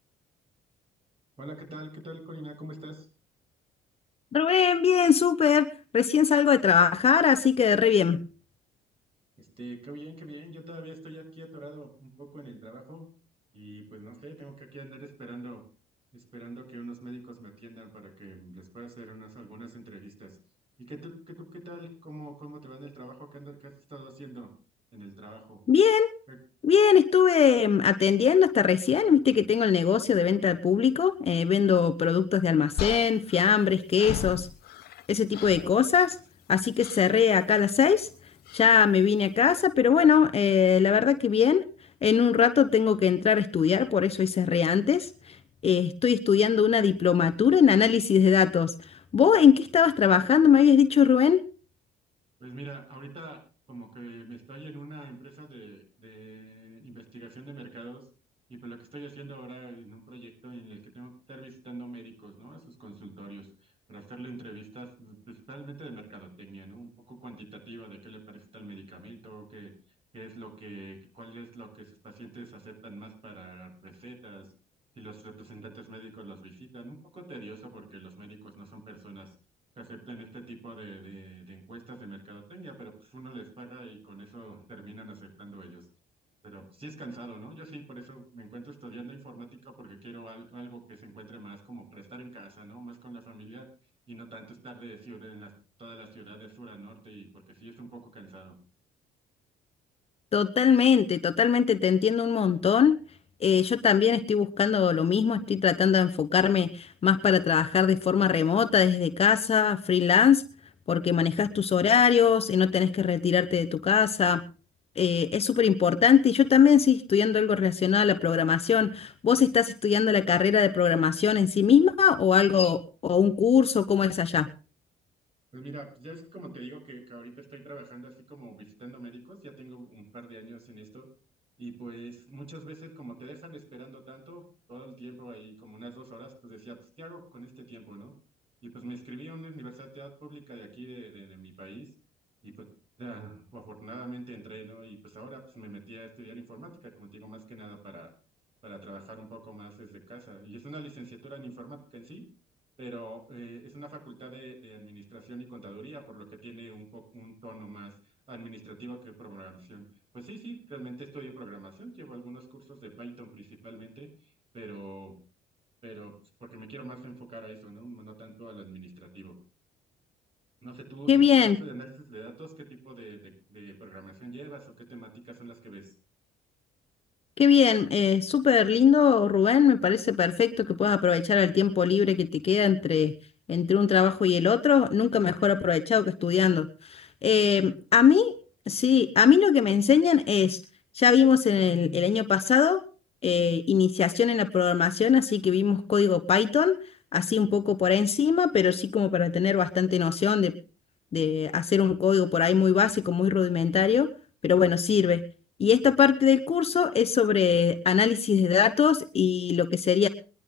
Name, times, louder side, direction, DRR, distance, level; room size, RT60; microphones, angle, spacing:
voice 1, 1.4-3.1 9.4-13.1 13.5-15.6 16.1-20.4 20.8-24.5 24.9-25.6 26.3-26.4 52.4-58.1 58.5-69.7 70.1-74.5 74.9-79.3 79.7-85.9 86.4-93.7 94.1-95.5 95.8-98.6 125.5-131.1 131.6-138.1 138.6-141.9 142.4-148.1 148.6-152.3 152.8-159.9 160.1-165.2 165.8-169.3 170.6-175.9 187.4-187.8, right 2 dB, 35° right, 4 dB, 6.8 m, -45 dB
voice 2, 4.3-5.7 5.9-8.2 25.7-26.1 26.6-34.5 35.1-36.2 36.5-38.1 38.5-41.6 42.0-45.4 45.6-51.4 100.3-103.0 103.4-110.4 110.9-114.4 115.0-124.5 171.1-171.6 177.4-183.1 183.5-188.3 188.7-190.6 190.9-192.8 193.2-196.8 197.1-200.5 201.1-204.1 204.4-205.2 205.6-210.1, left 7 dB, 35° left, 10 dB, 0.9 m, -22 dB
sound 1, 32.8-35.1 35.3-35.7 36.8-37.1 38.5-38.7, left 12 dB, 65° left, 0.8 m, -36 dB
21.0 x 11.0 x 3.8 m, 0.34 s
cardioid pair, 110°, 17 cm